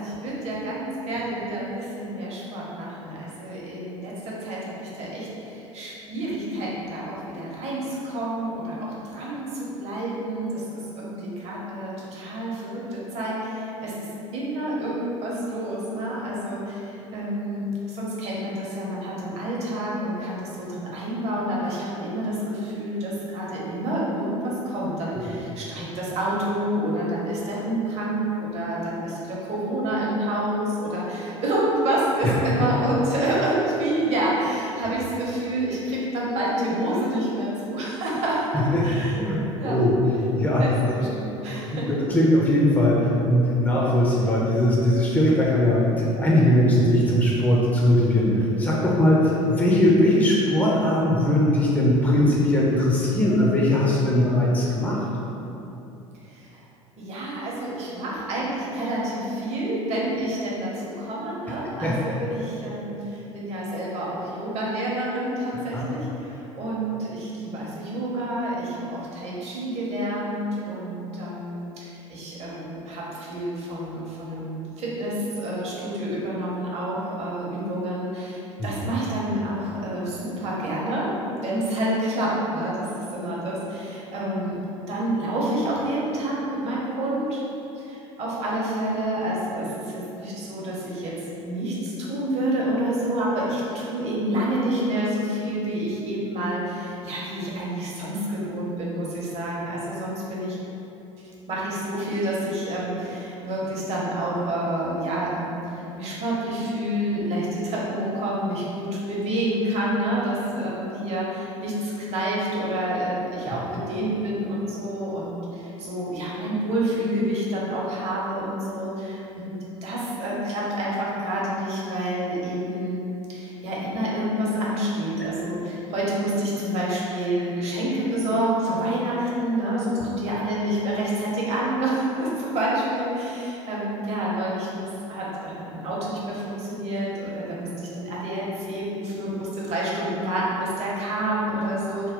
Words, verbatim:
Ich würde ja ganz gerne wieder 'n bisschen mehr Sport machen. Also, in letzter Zeit habe ich da echt Schwierigkeiten, da auch wieder reinzukommen oder auch dran zu bleiben. Das ist irgendwie grad 'ne total verrückte Zeit. Es ist immer irgendwas los, ne? Also, ähm, sonst kennt man das ja, man hat den Alltag und kann das so drin einbauen, aber ich habe immer das Gefühl, dass grade immer irgendwas kommt. Dann streikt das Auto oder dann ist der Hund krank oder dann ist wieder Corona im Haus oder irgendwas ist immer und, äh, irgendwie, ja, habe ich das Gefühl, ich kriege dann bald die Hose nicht mehr zu. Ja. Oh, ja, das ist klingt auf jeden Fall, hm, nachvollziehbar. Dieses diese Schwierigkeit haben ja einige Menschen, sich zum Sport zu motivieren. Sag doch mal, welche welche Sportarten würden dich denn prinzipiell interessieren oder welche hast du denn bereits gemacht? Ja, also, ich mache eigentlich relativ viel, wenn ich denn dazu komme, ne? Also, ich, ähm, bin ja selber auch Yogalehrerin tatsächlich Ah. und ich liebe also Yoga. Ich habe auch Tai Chi gelernt und, ähm, ich, ähm, habe viel von von 'nem Fitness äh, Studio übernommen auch, äh, Übungen. Das mache ich dann auch, äh, super gerne, wenn's halt klappt, ne? Das ist immer das. Ähm, dann laufe ich auch jeden Tag mit meinem Hund auf alle Fälle. Also, es ist jetzt nicht so, dass ich jetzt nichts tun würde oder so, aber ich tue eben lange nicht mehr so viel, wie ich eben mal ja, wie ich eigentlich sonst gewohnt bin, muss ich sagen. Also, sonst bin ich mache ich so viel, dass ich, ähm, wirklich dann auch, äh, ja, mich sportlich fühle, leicht die Treppe hochkomme, mich gut bewegen kann, ne, dass, ähm, hier nichts kneift oder, äh, ich auch gedehnt bin und so und so, ja, mein Wohlfühlgewicht dann auch habe und so. Und das, äh, klappt einfach grade nicht, weil eben, ja, immer irgendwas ansteht. Also, heute musste ich zum Beispiel Geschenke besorgen für Weihnachten, ne, sonst kommen die ja alle nicht mehr rechtzeitig an, zum Beispiel. Ähm, ja, neulich muss hat, äh, mein Auto nicht mehr funktioniert oder da musste ich den A D A C rufen und musste drei Stunden warten, bis der kam oder so.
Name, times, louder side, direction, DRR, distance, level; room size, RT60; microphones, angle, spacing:
voice 1, 0.0-10.7 11.0-14.1 14.3-39.3 39.5-39.8 40.6-41.9 56.3-56.6 57.0-84.6 84.9-87.4 87.7-100.6 101.5-119.6 119.8-123.0 123.3-142.1, right 1 dB, 40° right, -5 dB, 0.9 m, -28 dB
voice 2, 38.7-39.4 39.6-40.0 40.3-41.0 41.7-55.0 61.8-62.1 65.7-65.8 78.6-78.8, left 1 dB, 10° left, -5 dB, 0.6 m, -20 dB
3.5 x 2.2 x 3.6 m, 3.0 s
figure-of-eight pair, 65°, 16 cm